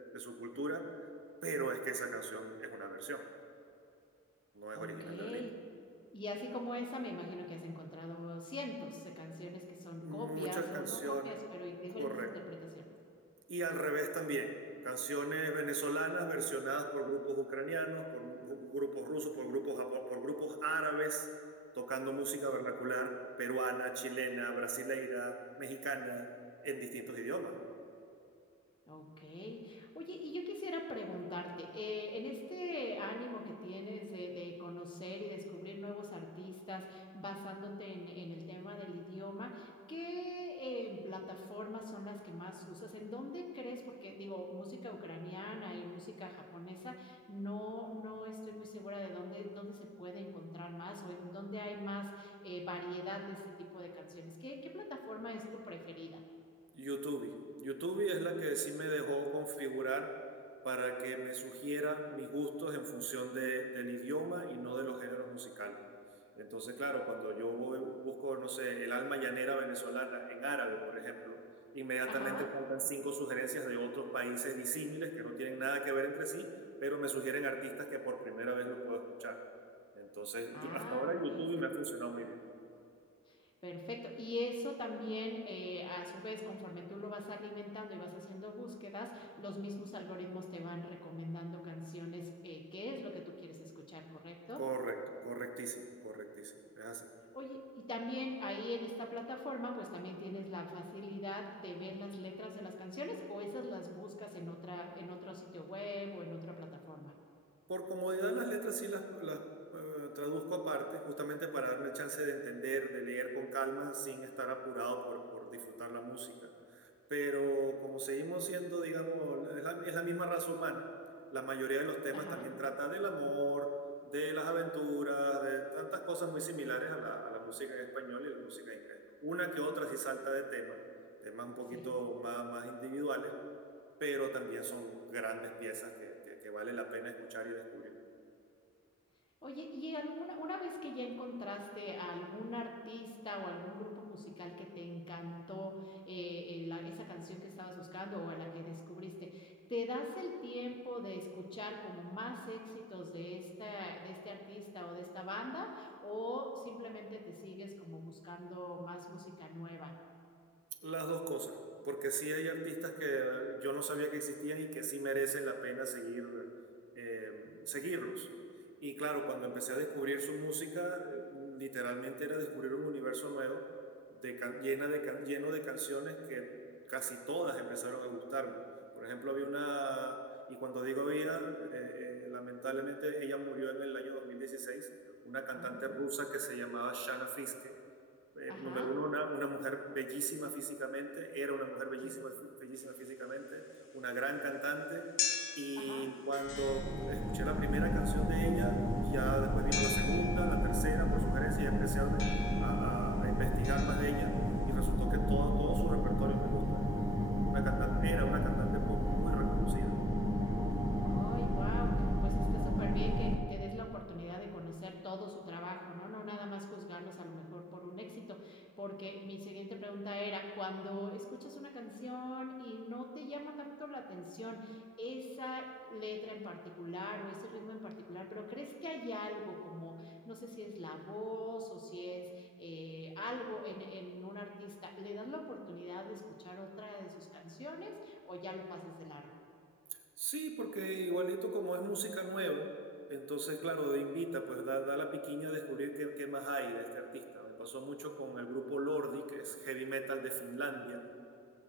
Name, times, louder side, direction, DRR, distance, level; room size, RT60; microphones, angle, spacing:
voice 1, 0.1-0.8 1.4-3.2 4.5-5.4 10.0-11.3 12.0-12.3 13.5-14.5 14.8-21.3 21.7-23.1 23.4-26.3 26.6-27.6 56.7-57.3 57.6-60.1 60.6-65.8 66.4-71.4 71.7-76.5 76.8-79.4 79.9-82.4 94.6-95.0 95.2-97.1 107.7-109.4 109.7-116.5 116.7-120.8 121.3-123.7 124.0-129.0 129.2-130.8 131.2-133.3 134.0-137.9 160.8-161.6 161.8-166.5 166.9-168.3 168.8-173.6 174.2-176.4 176.9-178.6 178.9-180.2 180.5-184.9 185.2-187.7 188.3-193.6 193.9-195.0 195.6-202.2 202.6-204.3 204.7-209.9 240.2-242.7 243.1-251.0, right 2 dB, 55° right, 6 dB, 1.1 m, -38 dB
voice 2, 4.7-5.6 6.1-12.9 28.9-56.2 72.1-72.5 80.5-81.6 83.3-83.4 83.6-94.6 97.3-107.1 122.1-122.5 131.7-131.8 139.4-159.9 185.5-185.9 188.5-188.9 192.0-192.1 195.8-196.1 211.0-239.3, left 1 dB, 25° left, 3 dB, 1.3 m, -43 dB
sound 1, 192.8-204.7, left 7 dB, 60° left, 1.3 m, -42 dB
sound 2, 196.5-213.4, equal, 15° right, 1.3 m, -32 dB
19.5 x 7.2 x 7.7 m, 2.5 s
head